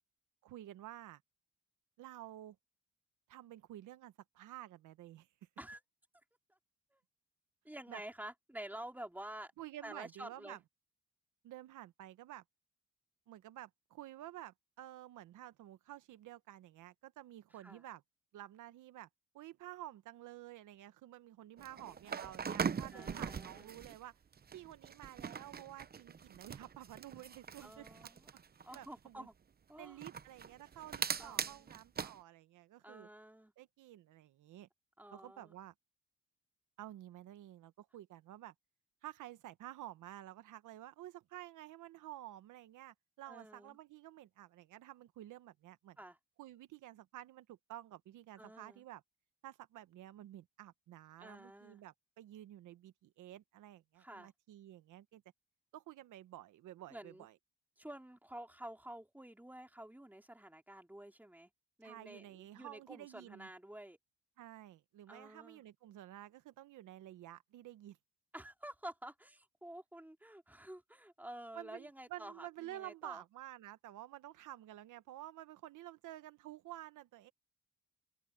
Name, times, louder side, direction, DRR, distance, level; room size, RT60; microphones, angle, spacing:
voice 1, 0.4-1.2 2.0-2.6 3.3-5.3 7.9-8.0 9.6-10.6 11.4-12.4 13.3-18.0 18.3-19.1 19.3-24.2 24.5-27.8 28.7-29.3 29.8-33.1 33.6-34.7 35.1-35.7 36.8-38.5 39.0-46.0 46.4-49.0 49.4-55.2 55.7-57.4 61.8-63.5 64.4-68.0 71.5-77.3, right 14 dB, 80° right, 1.3 m, -51 dB
voice 2, 7.6-9.5 9.8-10.6 17.5-17.8 22.9-23.7 27.6-28.2 28.6-29.3 29.7-30.0 31.2-31.8 32.8-33.5 35.0-35.5 43.2-43.8 46.0-46.2 48.4-48.8 51.2-51.8 54.0-54.3 56.9-57.3 57.8-61.5 61.8-64.0 65.1-65.6 68.3-73.2, right 1 dB, 5° right, 3.1 m, -50 dB
sound 1, 21.6-24.0 24.3-28.9 30.0-32.2, right 6 dB, 30° right, 0.9 m, -41 dB
open air
cardioid pair, 90°, 30 cm